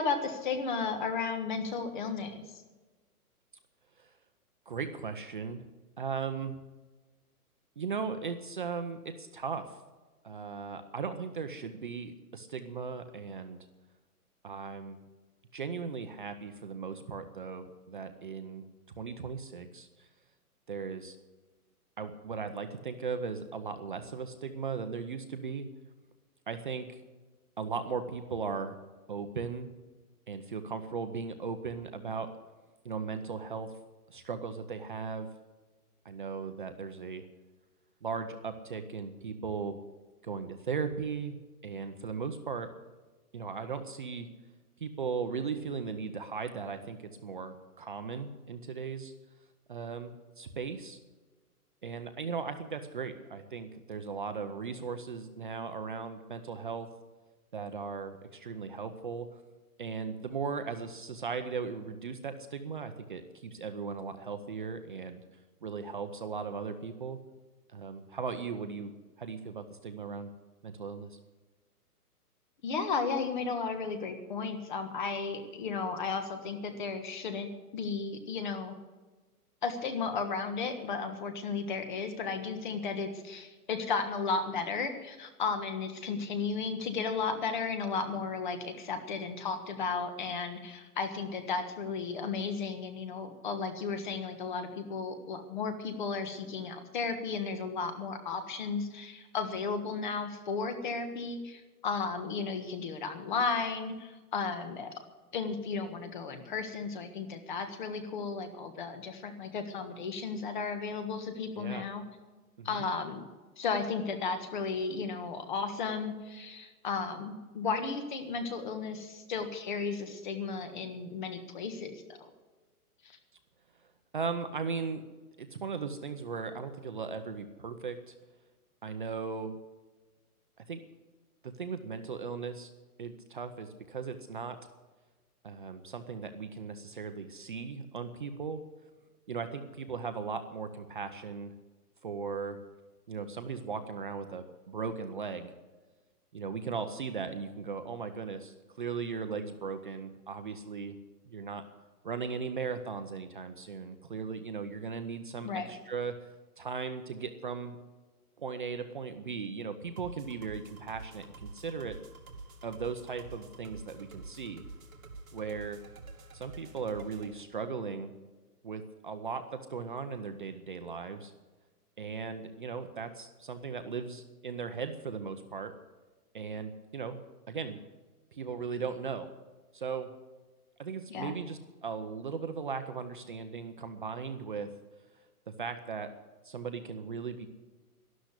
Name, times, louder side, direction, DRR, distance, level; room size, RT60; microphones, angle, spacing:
voice 1, 0.0-2.4 72.6-78.7 79.6-104.9 105.3-112.0 112.6-113.2 113.6-122.3 123.0-123.2 155.4-155.7 181.1-181.3, left 5 dB, 30° left, 8 dB, 1.5 m, -34 dB
voice 2, 4.7-5.6 6.0-6.6 7.8-9.8 10.2-13.6 14.4-15.0 15.5-18.7 19.0-20.1 20.7-21.2 22.0-25.7 26.5-27.0 27.6-28.7 29.1-29.7 30.3-32.3 32.8-33.7 34.1-35.3 36.0-37.3 38.0-39.8 40.2-41.4 41.6-42.7 43.3-44.3 44.8-49.1 49.7-51.0 51.8-56.9 57.5-59.4 59.8-65.2 65.6-67.2 67.7-68.9 69.2-70.3 70.6-71.2 111.6-111.9 112.6-112.9 124.1-125.0 125.4-128.1 128.8-129.6 130.7-130.8 131.4-132.7 133.0-134.7 135.4-138.6 139.3-141.5 142.0-142.6 143.1-145.5 146.3-151.0 151.3-151.7 152.0-156.3 156.6-157.8 158.4-162.0 162.6-164.6 165.3-165.8 166.3-168.1 168.6-171.3 172.0-175.7 176.3-177.2 177.5-177.8 178.3-179.3 179.7-180.1 180.8-184.7 185.5-186.1 186.4-187.5, right 5 dB, 35° right, 8 dB, 0.7 m, -37 dB
sound 1, 160.0-167.3, right 3 dB, 60° right, 2.5 m, -48 dB
12.5 x 12.0 x 8.2 m, 1.3 s
hypercardioid pair, 170°, 46 cm